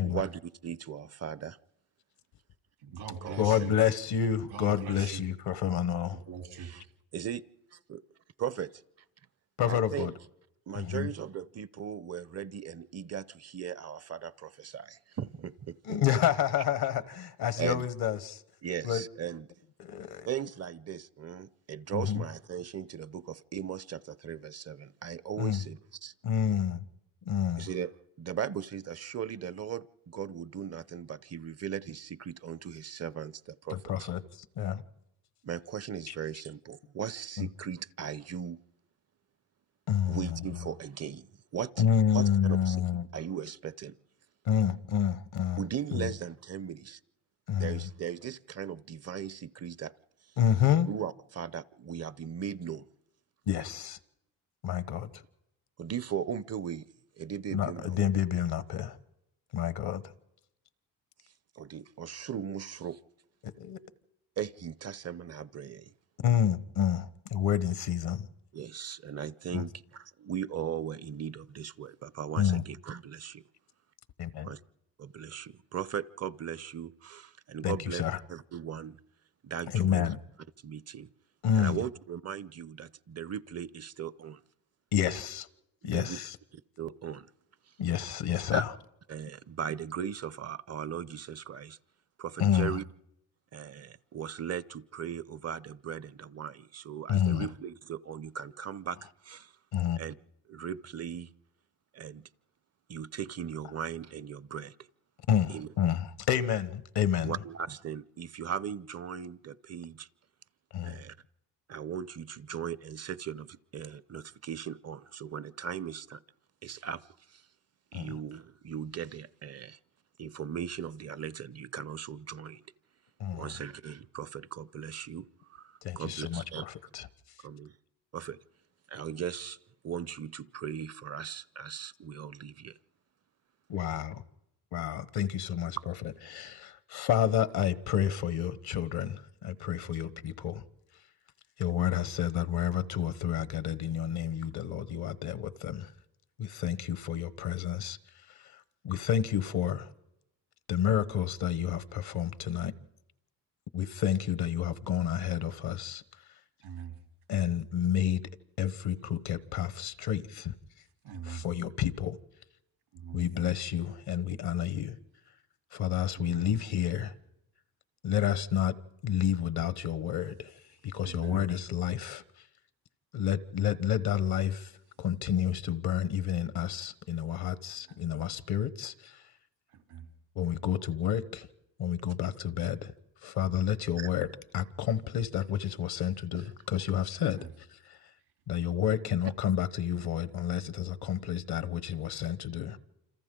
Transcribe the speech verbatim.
What do we say to our Father? God bless, God bless you. God, God bless you, Prophet Manuel. Is it Prophet? Prophet of God. Majority mm-hmm. of the people were ready and eager to hear our father prophesy. As he and, always does. Yes, but, and uh, things like this, mm, it draws mm-hmm. my attention to the book of Amos chapter three verse seven. I always mm. say this. Mm. Mm. You see that the Bible says that surely the Lord God will do nothing, but he revealed his secret unto his servants, the prophets. The prophets, yeah. My question is very simple. What secret are you mm. waiting for again? What, mm. what kind of secret are you expecting? Mm. Mm. Mm. Within mm. less than ten minutes, mm. there is there is this kind of divine secret that mm-hmm. through our Father we have been made known. Yes, my God. Therefore, umpe we. My God. Mm, mm. A wedding season. Yes, and I think mm. we all were in need of this word. Papa, once mm. again, God bless you. Amen. God bless you. Prophet, God bless you. And Thank God bless you, everyone that joined this meeting. Mm. And I want to remind you that the replay is still on. Yes. Yes. It's still on. Yes, yes, sir. Uh, by the grace of our, our Lord Jesus Christ, Prophet mm. Jerry uh, was led to pray over the bread and the wine. So as mm. the replay is still on, you can come back mm. and replay, and you take in your wine and your bread. Mm. Amen. Mm. Amen. Amen. One last thing, if you haven't joined the page, mm. uh, I want you to join and set your not- uh, notification on. So when the time is is up, mm. you you get the uh, information of the alert, and you can also join. Mm. Once again, Prophet, God bless you. Thank God you so much, you. Prophet. Coming. Prophet, I just want you to pray for us as we all leave here. Wow. Wow. Thank you so much, Prophet. Father, I pray for your children. I pray for your people. Your word has said that wherever two or three are gathered in your name, you, the Lord, you are there with them. We thank you for your presence. We thank you for the miracles that you have performed tonight. We thank you that you have gone ahead of us Amen. And made every crooked path straight Amen. For your people. Amen. We bless you and we honor you. Father, as we leave here, let us not leave without your word, because your word is life. Let, let, let that life continues to burn even in us, in our hearts, in our spirits. Amen. When we go to work, when we go back to bed, Father, let your word accomplish that which it was sent to do, because you have said that your word cannot come back to you void unless it has accomplished that which it was sent to do.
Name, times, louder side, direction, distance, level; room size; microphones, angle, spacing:
voice 1, 0.0-1.6 3.2-3.4 6.6-6.9 7.1-7.4 7.9-8.0 8.4-8.7 9.7-10.1 10.7-16.2 17.6-17.9 18.6-19.5 20.3-26.1 27.6-27.9 28.2-34.1 35.4-38.6 40.1-41.7 42.1-42.8 43.1-44.0 45.6-47.0 47.6-49.9 50.9-52.8 55.8-56.8 57.2-58.0 61.5-63.0 64.4-65.9 68.5-73.4 74.4-74.6 75.0-78.0 78.3-79.0 79.4-80.1 80.6-81.1 81.6-84.4 85.8-86.2 86.5-87.3 88.5-88.6 89.1-91.8 92.2-92.8 93.5-99.0 99.2-99.5 100.0-100.1 100.5-101.3 101.9-102.3 102.9-104.7 105.5-105.7 107.2-110.1 110.8-111.2 111.7-116.2 116.6-117.4 117.9-119.8 120.2-122.6 123.3-126.7 127.4-127.7 128.1-128.4 128.9-129.6 129.8-132.8 184.0-184.1, right 8 dB, 40° right, 0.7 m, -38 dB
voice 2, 2.8-3.7 4.5-5.2 6.1-6.7 156.6-156.9 161.0-161.4 162.9-163.2 166.2-166.4 171.0-171.4 179.9-180.1 187.4-187.5, right 6 dB, 85° right, 3.4 m, -41 dB
voice 3, 3.4-6.2 9.6-10.1 10.7-11.1 15.9-18.4 18.8-19.0 19.8-20.3 21.9-22.2 25.4-25.6 26.2-26.8 27.2-27.7 33.7-34.2 34.6-34.8 36.1-36.2 37.4-37.5 39.9-40.4 41.8-43.1 44.4-45.6 45.9-46.1 47.5-47.9 50.4-50.9 53.5-54.0 54.6-55.2 57.5-59.0 59.5-60.0 63.4-63.8 66.2-68.3 69.5-69.6 72.4-72.6 74.2-74.5 77.6-78.2 79.7-80.2 81.4-81.8 84.9-85.5 85.8-86.4 87.8-88.7 92.4-92.7 97.1-97.5 99.7-100.0 105.3-107.4 110.7-111.0 117.9-118.1 123.2-123.5 125.8-127.1 133.7-134.2 134.7-140.6 141.6-145.9 146.4-148.0 148.4-149.9 150.7-152.7 153.7-156.0 157.3-158.2 158.6-160.5 161.2-162.2 163.1-165.0 165.7-167.1 168.0-168.7 169.0-172.2 173.1-174.7 175.0-179.2 180.4-181.5 181.8-182.9 183.2-184.3 184.5-188.0 188.5-192.8, left 9 dB, 70° left, 1.1 m, -29 dB
28.5 x 26.5 x 3.8 m
supercardioid pair, 70°, 40 cm